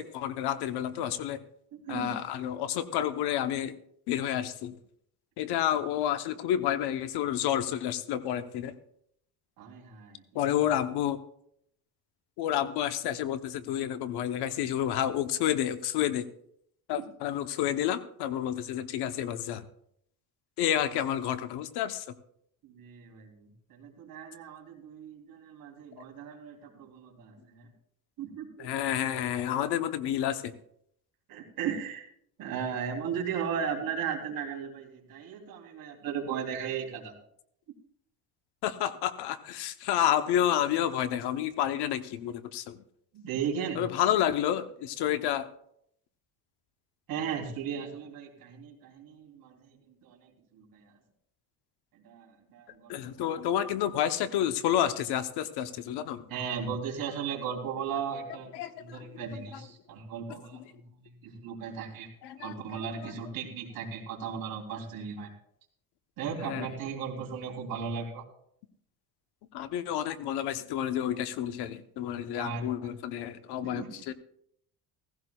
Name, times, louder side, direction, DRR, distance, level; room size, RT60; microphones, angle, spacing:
voice 1, 0.0-1.4 1.9-3.7 4.1-4.8 5.4-8.8 10.3-11.2 12.4-16.2 16.9-19.7 20.6-22.1 28.6-30.5 38.6-42.8 43.7-45.5 52.9-56.2 58.5-59.2 59.5-59.6 62.2-63.1 66.4-66.7 69.5-74.1, left 11 dB, 90° left, 11 dB, 0.9 m, -30 dB
voice 2, 1.7-2.2 9.6-10.2 16.9-17.1 22.6-27.7 28.2-28.7 31.3-32.0 32.4-37.1 43.1-43.8 47.1-49.7 50.0-50.9 52.0-53.4 56.3-60.9 61.2-62.1 62.4-65.3 66.2-68.2 72.3-72.9 73.6-73.9, right 7 dB, 60° right, -1 dB, 3.2 m, -36 dB
17.0 x 15.5 x 2.3 m, 0.71 s
cardioid pair, 165°, 39 cm